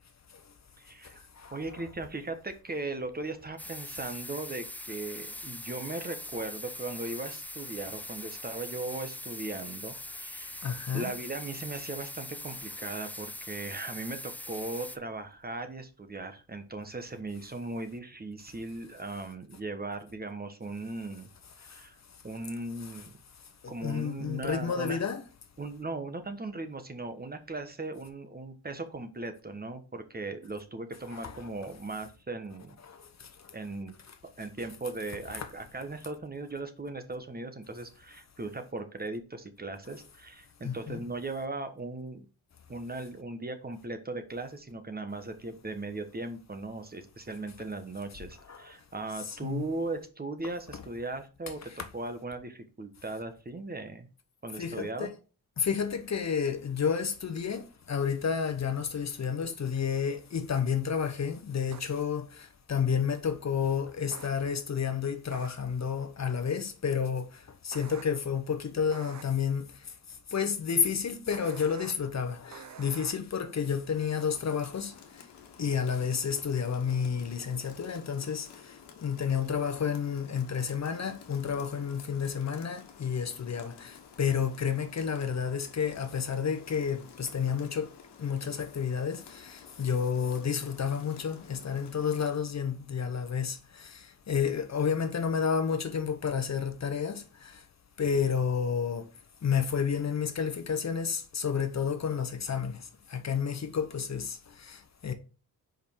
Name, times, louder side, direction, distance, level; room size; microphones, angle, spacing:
voice 1, 0.8-10.7 10.9-21.3 21.6-22.0 22.2-23.1 23.7-25.0 25.6-32.8 33.5-33.9 34.4-42.3 42.7-51.6 51.9-54.1 54.4-55.1, right 2 dB, 25° right, 1.1 m, -38 dB
voice 2, 1.4-1.9 10.6-11.1 12.8-12.9 21.7-21.8 22.8-23.1 23.6-25.2 31.0-31.5 32.8-33.5 35.1-35.5 40.6-41.1 48.4-48.7 49.2-49.6 50.7-50.8 51.5-51.9 54.5-55.1 55.6-69.7 70.3-75.0 75.6-78.7 79.0-87.9 88.2-97.6 98.0-99.1 99.4-105.1, left 7 dB, 45° left, 0.9 m, -31 dB
sound 1, 3.6-15.0, left 1 dB, 5° left, 0.4 m, -42 dB
sound 2, 60.5-60.6 61.7-61.8 64.1-64.3 65.3-65.5 67.7-68.0 68.9-69.2 71.3-71.9 72.5-73.1, right 7 dB, 45° right, 0.8 m, -46 dB
Rain, 73.8-92.5, left 7 dB, 85° left, 1.3 m, -53 dB
5.1 x 5.1 x 4.5 m
cardioid pair, 80°, 39 cm